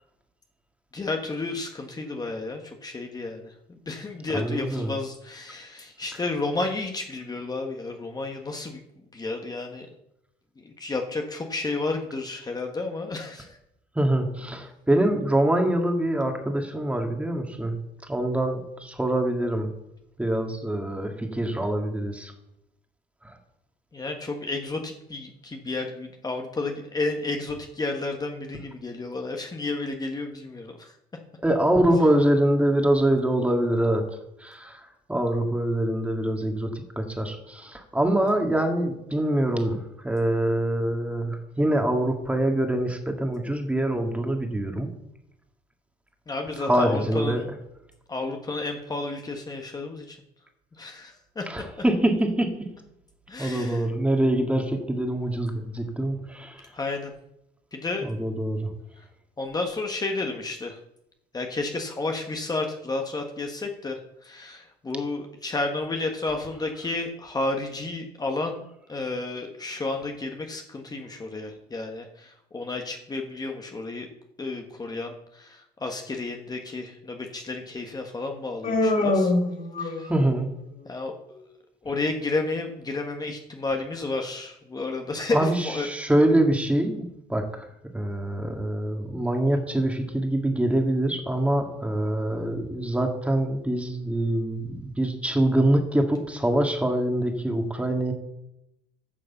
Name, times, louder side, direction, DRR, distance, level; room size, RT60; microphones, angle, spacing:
voice 1, 0.9-8.8 9.1-9.9 10.6-13.6 23.9-30.9 46.3-47.5 48.1-50.2 50.8-51.4 53.3-53.9 56.7-57.1 57.7-58.1 59.4-60.8 61.3-68.6 68.9-74.1 74.4-79.3 79.8-80.1 80.8-81.1 81.8-85.9, left 3 dB, 25° left, 3 dB, 1.3 m, -31 dB
voice 2, 4.3-4.9 14.0-17.7 18.1-19.7 20.2-22.3 31.4-34.0 34.4-44.9 46.6-47.4 51.5-52.5 53.4-56.6 58.0-58.7 80.1-80.5 85.3-85.5 85.8-87.0 87.3-87.7 87.9-98.1, right 1 dB, 5° right, 4 dB, 1.9 m, -24 dB
Human voice, 78.6-80.3, left 2 dB, 50° left, 3.9 m, -24 dB
9.8 x 6.5 x 7.0 m, 0.83 s
cardioid pair, 110°, 17 cm